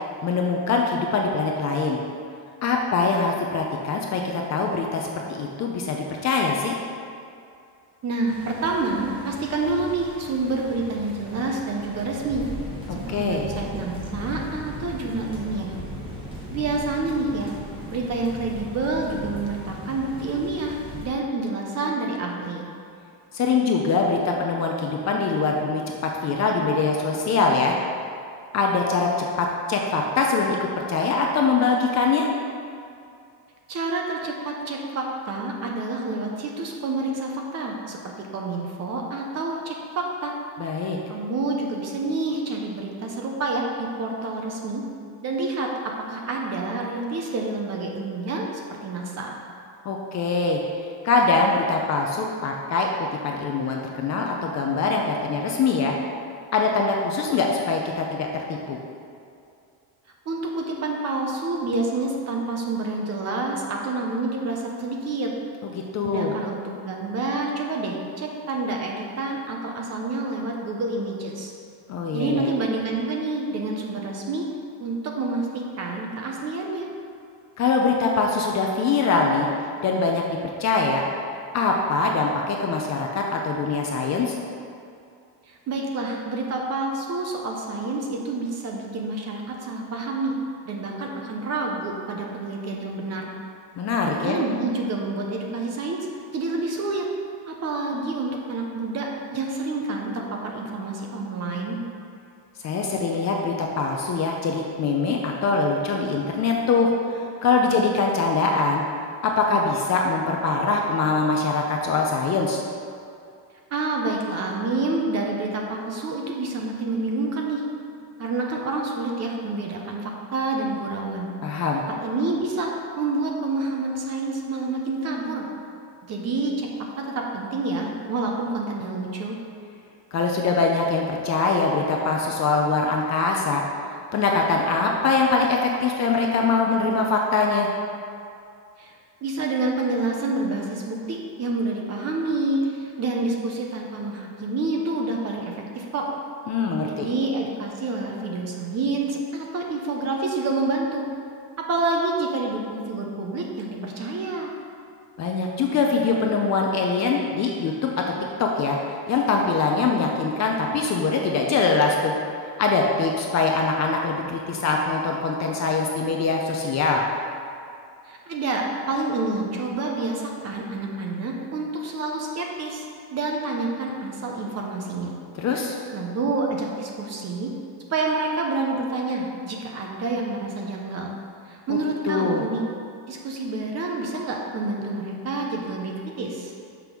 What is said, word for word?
menemukan kehidupan di planet lain. Apa yang harus diperhatikan supaya kita tahu berita seperti itu bisa dipercaya sih? Nah, pertama, pastikan dulu nih sumber beritanya jelas dan juga resmi. Oke. Website NASA atau jurnal ilmiah. Biasanya nih ya, berita yang kredibel juga menyertakan bukti ilmiah dan penjelasan dari ahli. Sering juga berita penemuan kehidupan di luar bumi cepat viral di media sosial ya. Ada cara cepat cek fakta sebelum ikut percaya atau membagikannya? Cara tercepat cek fakta adalah lewat situs pemeriksa fakta seperti Kominfo atau Cek Fakta. Baik. Kamu juga bisa nih cari berita serupa ya di portal resmi dan lihat apakah ada rilis dari lembaga ilmiah seperti NASA. Oke, kadang berita palsu pakai kutipan ilmuwan terkenal atau gambar yang kelihatannya resmi ya. Ada tanda khusus nggak supaya kita tidak tertipu? Untuk kutipan palsu biasanya tanpa sumber yang jelas atau namanya dipeleset sedikit. Oh gitu. Sedangkan untuk gambar, coba deh cek tanda editan atau asalnya lewat Google Images. Oh iya. Jadi nanti bandingkan juga nih dengan sumber resmi untuk memastikan keasliannya. Kalau berita palsu sudah viral nih dan banyak dipercaya, apa dampaknya ke masyarakat atau dunia sains? Baiklah, berita palsu soal sains itu bisa bikin masyarakat salah paham nih dan bahkan akan ragu pada penelitian yang benar. Menarik ya? Ini juga membuat edukasi sains jadi lebih sulit, apalagi untuk anak muda yang sering kan terpapar informasi online. Saya sering lihat berita palsu ya jadi meme atau lelucon di internet tuh. Kalau dijadikan candaan, apakah bisa memperparah pemahaman masyarakat soal sains? Ah, baiklah, meme dari berita palsu itu bisa makin membingungkan nih. Karena kan orang sulit ya membedakan fakta dan gurauan. Paham. Hal ini bisa membuat pemahaman sains malah makin kabur. Jadi cek fakta tetap penting ya, walaupun kontennya lucu. Kalau sudah banyak yang percaya berita palsu soal luar angkasa, pendekatan apa yang paling efektif supaya mereka mau menerima faktanya? Bisa dengan penjelasan berbasis bukti yang mudah dipahami dan diskusi tanpa menghakimi itu udah paling efektif kok. Hmm, mengerti. Jadi edukasi lewat video sains atau infografis juga membantu. Apalagi jika didukung figur publik yang dipercaya. Banyak juga video penemuan alien di YouTube atau TikTok ya, yang tampilannya meyakinkan tapi sumbernya tidak jelas tuh. Ada tips supaya anak-anak lebih kritis saat menonton konten sains di media sosial? Ada, paling ini coba biasakan anak-anak untuk selalu skeptis dan tanyakan asal informasinya. Terus? Lalu ajak diskusi supaya mereka berani bertanya jika ada yang merasa janggal. Menurut kamu nih, diskusi bareng bisa nggak membantu mereka jadi lebih kritis?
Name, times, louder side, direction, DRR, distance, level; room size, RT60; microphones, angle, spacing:
voice 1, 0.2-2.0 2.6-6.8 12.9-13.4 23.3-27.7 28.5-32.3 40.6-41.0 49.8-50.6 51.0-56.0 56.5-58.8 65.9-66.3 71.9-72.5 77.6-79.5 79.8-80.2 80.6-81.0 81.5-84.4 93.8-94.4 102.6-108.8 109.2-112.6 121.4-121.8 130.1-133.6 134.1-137.7 146.5-147.1 155.2-158.0 158.4-158.8 159.1-162.1 162.6-167.0 175.3-175.8 181.7-181.8 182.1-182.4, left 4 dB, 35° left, 1 dB, 0.5 m, -23 dB
voice 2, 8.0-12.4 12.9-15.7 16.5-17.5 17.9-22.7 33.7-40.3 41.1-44.8 45.2-49.3 60.3-65.3 66.0-71.5 72.1-74.4 74.8-76.9 85.5-90.3 90.7-93.3 94.0-96.0 96.3-97.1 97.5-101.8 113.7-117.6 118.2-121.3 121.9-122.7 123.0-125.4 126.1-126.7 127.0-129.4 138.8-138.9 139.2-146.0 146.9-151.1 151.6-154.5 168.0-172.8 173.1-175.1 175.9-177.5 177.9-181.1 181.5-182.6 183.1-186.5, right 3 dB, 35° right, 0 dB, 0.8 m, -28 dB
raining over pavement ambience from a second floor balcony, 8.3-21.1, equal, 10° right, 1.1 m, -38 dB
6.1 x 5.2 x 6.0 m, 2.4 s
cardioid pair, 180°, 48 cm